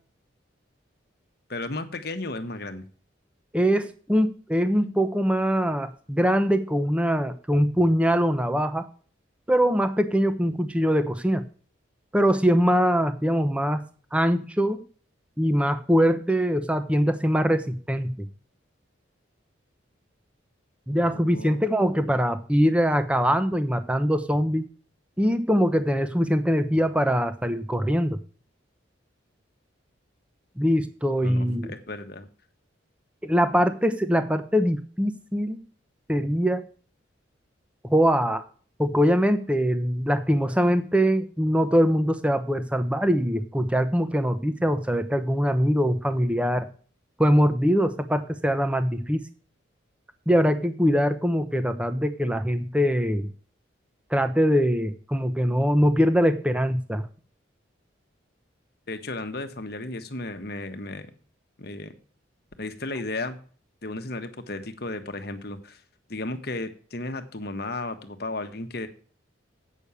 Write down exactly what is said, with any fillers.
¿Pero es más pequeño o es más grande? Es un, es un poco más grande que, una, que un puñal o navaja, pero más pequeño que un cuchillo de cocina. Pero sí es más, digamos, más ancho y más fuerte, o sea, tiende a ser más resistente. Ya suficiente Ok. como que para ir acabando y matando zombies y como que tener suficiente energía para salir corriendo. Listo, Bueno, y es verdad. la parte, la parte difícil sería, joa, porque obviamente, lastimosamente, no todo el mundo se va a poder salvar y escuchar como que noticias o saber que algún amigo o un familiar fue mordido, esa parte será la más difícil. Y habrá que cuidar como que tratar de que la gente trate de, como que no, no pierda la esperanza. De hecho, hablando de familiares y eso me, me, me, me, me diste la idea de un escenario hipotético de, por ejemplo, digamos que tienes a tu mamá o a tu papá o a alguien que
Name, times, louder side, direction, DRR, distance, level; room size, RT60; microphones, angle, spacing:
voice 1, 1.5-2.9 20.9-21.6 22.0-22.1 31.2-32.3 58.9-61.1 61.6-61.9 62.6-63.4 63.8-65.8 66.1-68.9, left 2 dB, 50° left, 8 dB, 1.2 m, -34 dB
voice 2, 3.5-8.9 9.5-11.4 12.1-13.8 14.1-14.8 15.4-18.1 20.9-24.7 25.2-28.2 30.6-31.7 33.2-35.6 36.1-36.6 37.9-38.4 38.8-46.7 47.2-49.3 50.3-53.3 54.1-57.0, equal, 5° right, 9 dB, 0.8 m, -22 dB
8.4 x 6.3 x 7.0 m, 0.42 s
head